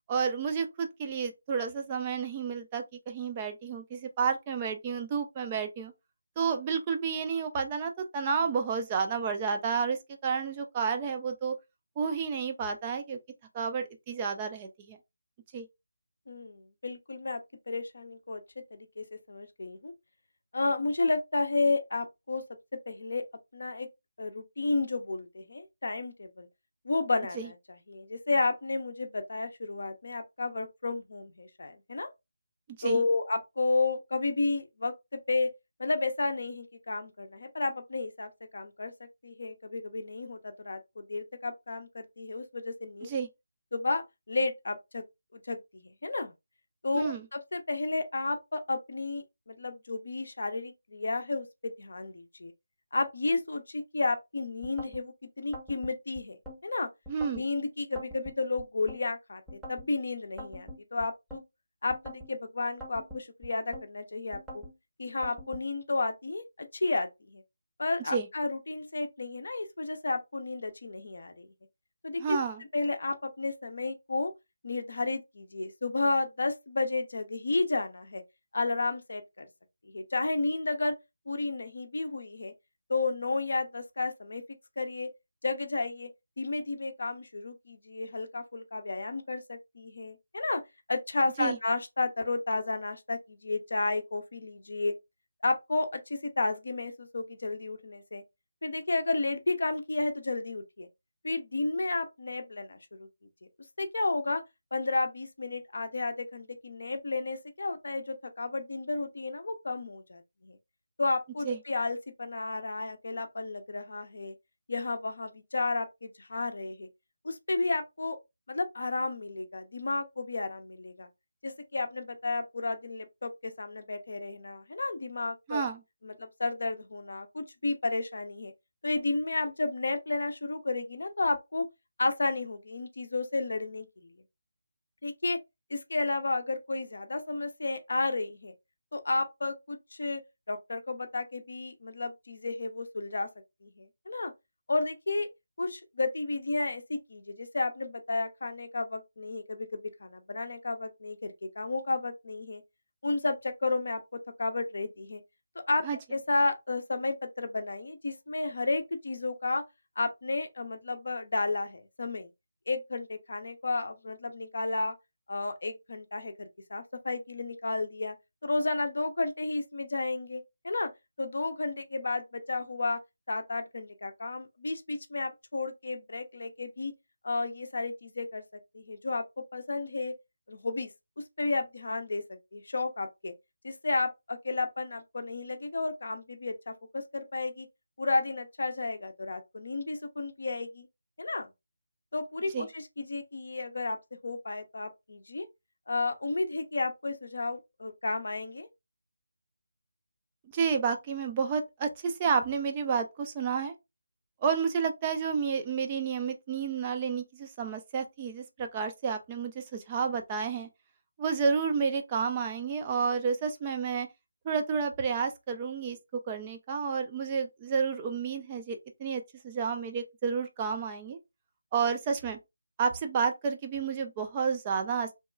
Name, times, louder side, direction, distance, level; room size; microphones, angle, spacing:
voice 1, 0.1-5.9 6.4-11.6 12.0-13.2 13.5-15.0 15.5-15.7 27.4-27.5 32.8-33.0 43.0-43.3 46.9-47.2 57.1-57.4 68.1-68.3 72.2-72.6 91.4-91.6 111.5-111.6 125.5-125.8 155.8-156.0 192.5-192.7 200.5-203.7 204.4-210.7 211.2-214.1 214.4-216.0 216.3-221.2 221.7-222.4 222.8-225.1, right 6 dB, 20° right, 0.3 m, -30 dB
voice 2, 16.3-17.4 17.7-18.4 18.7-19.9 20.5-22.4 22.9-23.2 23.5-23.9 24.2-26.5 26.8-27.6 27.9-32.1 32.8-34.9 35.3-35.5 35.8-38.9 39.2-43.1 43.7-45.0 45.3-45.6 46.0-46.3 46.8-52.5 52.9-56.9 57.3-61.4 61.8-64.6 65.0-67.4 67.8-71.5 72.0-72.4 72.7-74.3 74.6-78.2 78.5-79.5 79.8-80.9 81.3-82.5 82.9-84.4 84.8-85.1 85.4-86.1 86.4-90.6 90.9-94.9 95.4-98.2 98.6-100.9 101.2-103.1 103.8-104.4 104.7-110.6 111.0-114.3 114.7-116.9 117.2-118.2 118.5-121.1 121.4-125.6 126.0-128.5 128.8-131.6 132.0-133.9 135.0-135.4 135.7-138.5 138.9-140.2 140.5-143.3 143.6-144.3 144.7-145.3 145.6-152.6 153.0-154.0 154.4-155.2 155.7-155.8 156.1-159.6 160.0-162.3 162.7-164.9 165.3-168.1 168.4-170.9 171.2-173.0 173.3-176.9 177.2-178.4 178.7-179.2 179.5-180.1 180.5-180.9 181.4-183.3 183.6-187.7 188.0-190.9 191.2-191.5 192.1-194.0 194.2-195.5 195.9-198.7, left 3 dB, 55° left, 0.5 m, -32 dB
sound 1, 54.6-55.0 55.5-56.6 57.1-57.5 58.0-59.0 59.5-59.9 60.4-61.4 61.9-62.3 62.8-63.9 64.3-64.7 65.2-65.7, equal, 5° right, 0.7 m, -44 dB
2.8 x 2.2 x 2.2 m
figure-of-eight pair, 155°, 0 cm